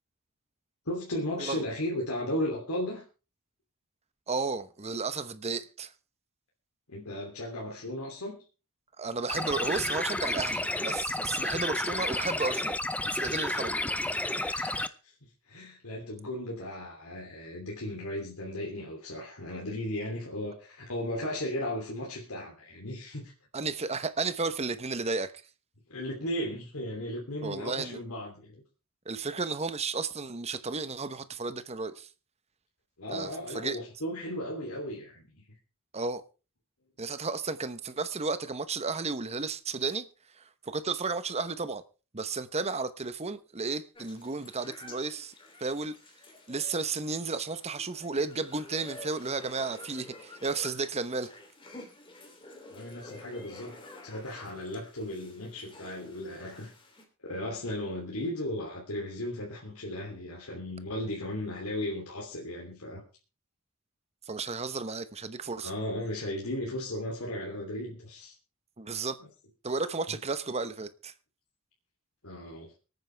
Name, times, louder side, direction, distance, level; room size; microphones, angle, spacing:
voice 1, 0.9-3.0 6.9-8.4 14.4-15.1 15.5-23.3 25.9-28.6 33.0-35.3 52.7-53.7 54.0-56.7 57.2-63.0 65.6-68.3 72.2-72.7, left 1 dB, 90° left, 3.0 m, -36 dB
voice 2, 4.3-5.9 9.0-12.8 13.0-13.8 23.5-25.3 27.4-28.0 29.0-32.1 33.1-33.8 35.9-36.2 37.0-40.1 40.3-41.8 42.1-45.3 45.6-45.9 46.5-51.3 64.3-65.7 68.8-69.2 69.6-71.1, right 4 dB, 30° right, 0.9 m, -33 dB
sound 1, 9.3-14.9, left 2 dB, 5° left, 0.6 m, -31 dB
sound 2, 44.0-57.0, left 2 dB, 25° left, 3.2 m, -50 dB
24.5 x 9.4 x 3.4 m
head